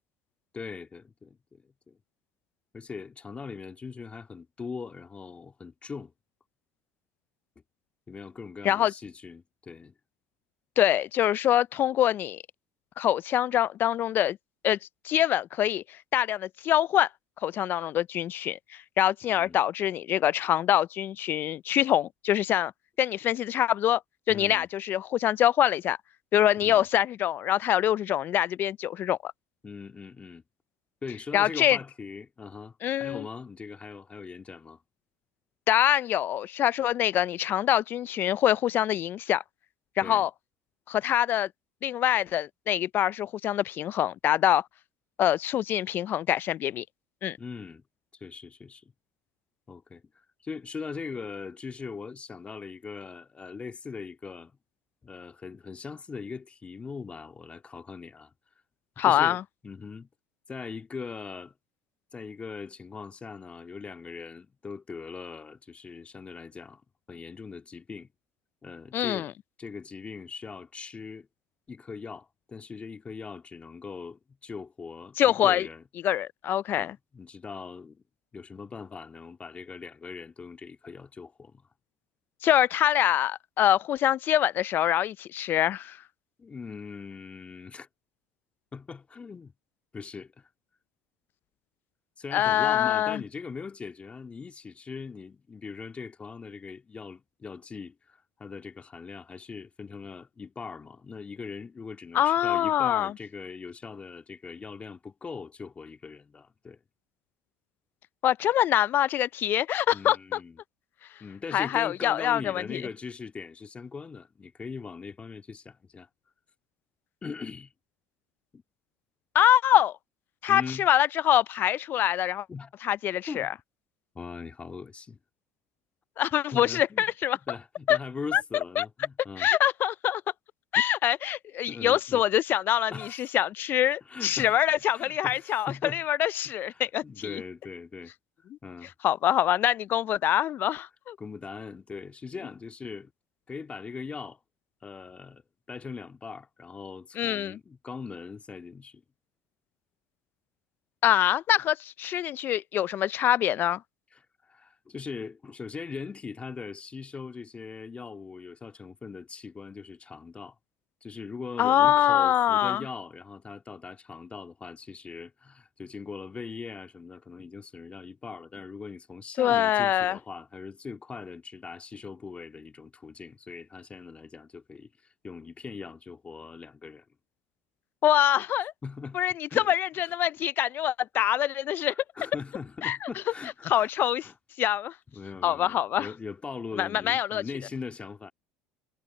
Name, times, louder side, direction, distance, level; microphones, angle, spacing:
voice 1, 0.5-2.0 2.7-6.1 8.1-9.9 19.2-19.6 24.3-24.7 26.6-26.9 29.6-30.4 31.0-34.8 40.0-40.3 47.4-47.8 48.2-48.9 49.7-54.6 55.0-58.3 59.0-60.1 60.5-61.5 62.1-66.8 67.1-68.1 68.6-69.3 69.6-71.3 71.7-75.8 76.7-78.0 78.3-81.6 86.4-87.9 88.7-89.5 89.9-90.5 92.2-106.8 109.9-110.6 111.2-116.1 117.2-117.7 118.5-118.6 120.5-120.9 122.5-122.7 123.3-123.5 124.1-125.2 126.5-127.1 127.5-129.5 131.7-132.2 132.9-133.2 134.0-134.6 134.9-136.0 136.7-138.1 138.6-138.9 141.2-143.1 143.5-144.4 144.8-145.4 145.7-149.0 154.1-160.5 161.0-177.1 178.8-179.2 179.5-179.7 180.0-180.1 181.2-181.3 181.9-184.3 185.1-188.3, left 5 dB, 30° left, 2.9 m, -41 dB
voice 2, 10.8-12.4 13.0-14.4 14.6-14.8 15.0-17.1 17.4-22.7 23.0-24.0 24.3-26.0 26.3-29.3 31.3-31.8 32.8-33.2 35.7-39.4 40.0-40.3 40.9-41.5 41.8-44.6 45.2-46.8 47.2-47.4 59.0-59.4 68.9-69.3 75.2-75.7 76.0-77.0 82.4-86.0 92.3-93.2 102.1-103.1 108.2-110.4 111.5-112.8 119.3-120.0 120.4-122.5 122.8-123.5 126.2-127.4 127.9-128.0 128.3-128.4 128.8-128.9 129.4-130.2 130.7-137.4 139.0-141.2 147.2-147.6 151.0-153.8 161.6-162.8 169.4-170.2 178.0-178.7 179.1-181.9 182.8-183.0 183.6-184.3 184.6-184.9 185.4-186.1 186.8-187.4, left 12 dB, 50° left, 0.4 m, -24 dB
hypercardioid pair, 80°, 5 cm